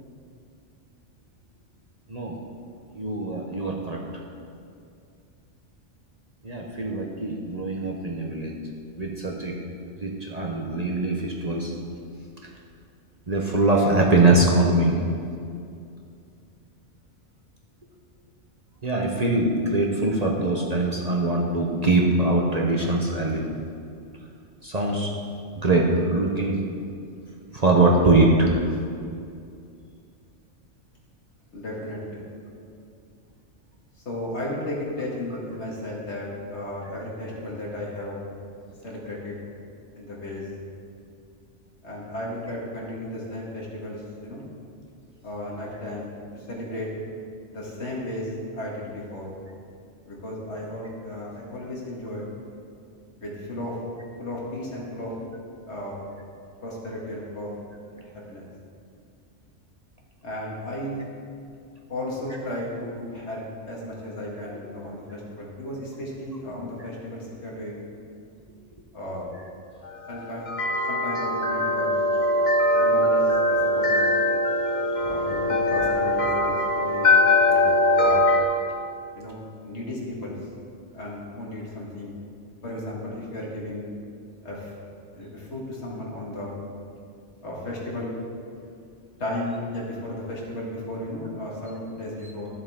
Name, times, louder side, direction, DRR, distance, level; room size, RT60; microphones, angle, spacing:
voice 1, 2.9-4.0 6.4-8.6 9.0-9.6 10.0-11.7 13.3-15.0 18.8-23.5 24.6-25.1 25.6-26.5 27.5-28.5, right 2 dB, 35° right, -1 dB, 0.8 m, -22 dB
voice 2, 31.5-32.2 34.1-38.2 38.8-39.4 39.9-40.5 41.8-44.5 45.2-46.9 47.5-49.3 50.0-52.3 53.2-53.8 54.2-55.1 55.7-56.0 56.6-57.5 57.9-58.5 60.2-61.1 61.9-67.9 68.9-69.3 70.1-70.4 70.9-71.9 72.7-74.1 75.0-78.2 79.1-80.4 80.9-82.1 82.6-83.9 84.4-84.7 85.1-86.5 87.4-88.2 89.2-92.5, left 1 dB, 65° left, -4 dB, 2.2 m, -34 dB
sound 1, 69.8-78.4, left 1 dB, 40° left, 1.2 m, -21 dB
13.5 x 7.1 x 3.6 m, 2.4 s
omnidirectional pair, 1.3 m